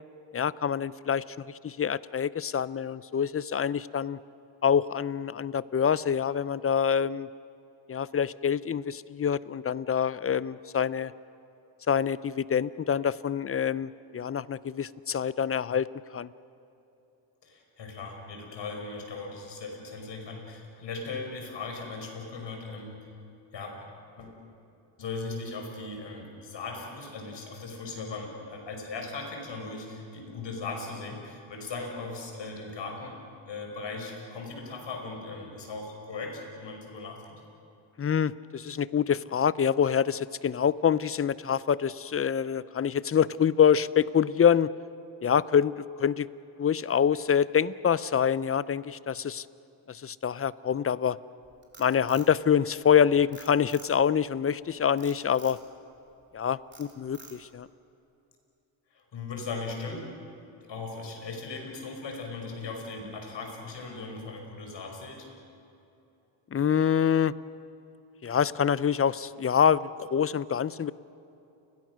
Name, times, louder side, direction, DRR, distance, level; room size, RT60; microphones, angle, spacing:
voice 1, 0.3-4.2 4.6-7.3 7.9-11.1 11.9-16.3 38.0-44.7 45.2-46.3 46.6-49.5 49.9-51.2 51.8-55.6 56.3-57.7 66.5-67.3 68.2-70.9, left 8 dB, 30° left, 18 dB, 0.6 m, -26 dB
voice 2, 17.4-23.1 23.5-23.8 24.1-24.3 25.0-33.2 33.5-37.3 58.9-60.0 60.6-65.3, left 3 dB, 65° left, 2 dB, 5.9 m, -38 dB
Frog, 51.4-52.9 53.3-54.2 55.0-55.6 56.1-56.4 56.7-57.6, right 3 dB, 25° right, 4.0 m, -50 dB
30.0 x 21.5 x 6.3 m, 2.8 s
cardioid pair, 100°, 47 cm